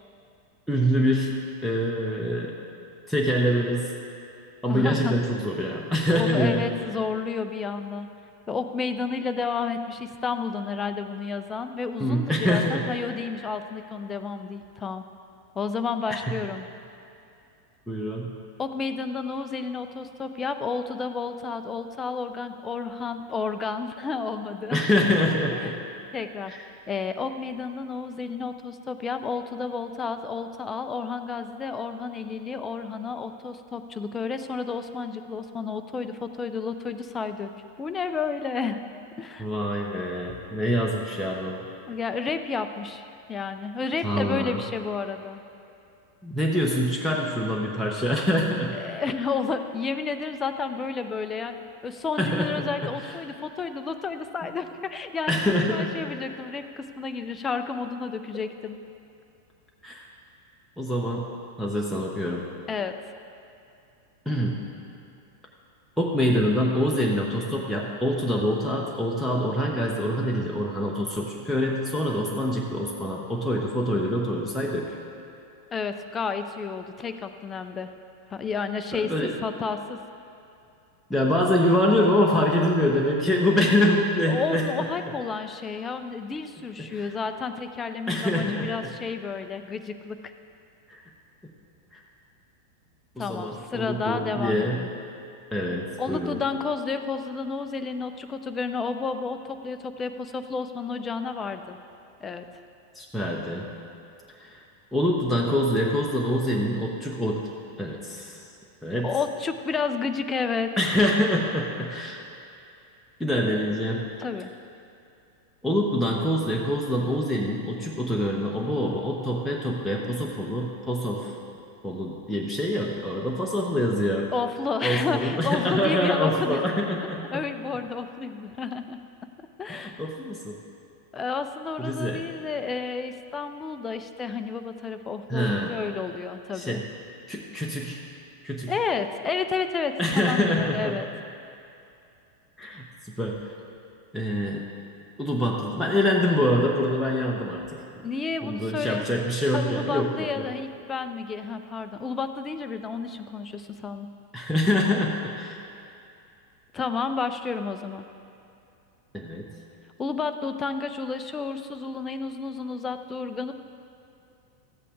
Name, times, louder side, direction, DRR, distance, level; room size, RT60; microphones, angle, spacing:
voice 1, 0.7-2.5 3.1-3.9 4.6-6.7 12.0-12.8 17.9-18.4 24.7-25.7 26.5-26.6 39.4-41.6 44.0-44.6 46.2-48.8 52.2-53.2 55.3-55.9 59.8-60.1 60.8-61.3 61.6-62.5 64.3-64.7 66.0-75.0 78.9-79.3 81.1-84.9 86.9-87.1 88.1-88.9 90.9-91.0 91.9-92.0 93.2-94.9 95.5-96.4 102.9-103.7 104.4-104.6 104.9-107.5 107.8-108.4 108.8-109.1 110.8-112.2 113.2-114.1 115.6-121.4 121.8-124.3 124.8-127.4 129.7-130.6 131.8-132.2 135.3-135.7 136.5-136.9 137.3-138.0 138.4-138.7 140.0-141.0 142.6-142.8 143.2-143.5 144.1-144.6 145.2-148.0 148.4-150.5 154.3-155.6 159.1-159.5, left 1 dB, ahead, -4 dB, 0.9 m, -25 dB
voice 2, 4.7-5.2 6.1-8.1 8.5-15.0 15.6-16.6 18.6-24.8 25.5-25.7 26.1-26.5 26.9-37.5 37.8-38.8 39.2-39.5 41.9-45.4 48.7-58.8 62.7-63.0 75.7-77.9 78.3-80.0 84.2-90.3 93.2-94.9 96.0-101.8 102.2-102.5 109.0-110.7 114.2-114.5 124.3-126.6 127.0-129.0 129.6-130.1 131.1-136.8 138.7-141.1 148.0-149.1 149.5-154.1 156.7-158.1 160.0-163.5, left 5 dB, 20° left, 9 dB, 0.5 m, -31 dB
13.5 x 8.3 x 3.6 m, 2.6 s
figure-of-eight pair, 90°, 0 cm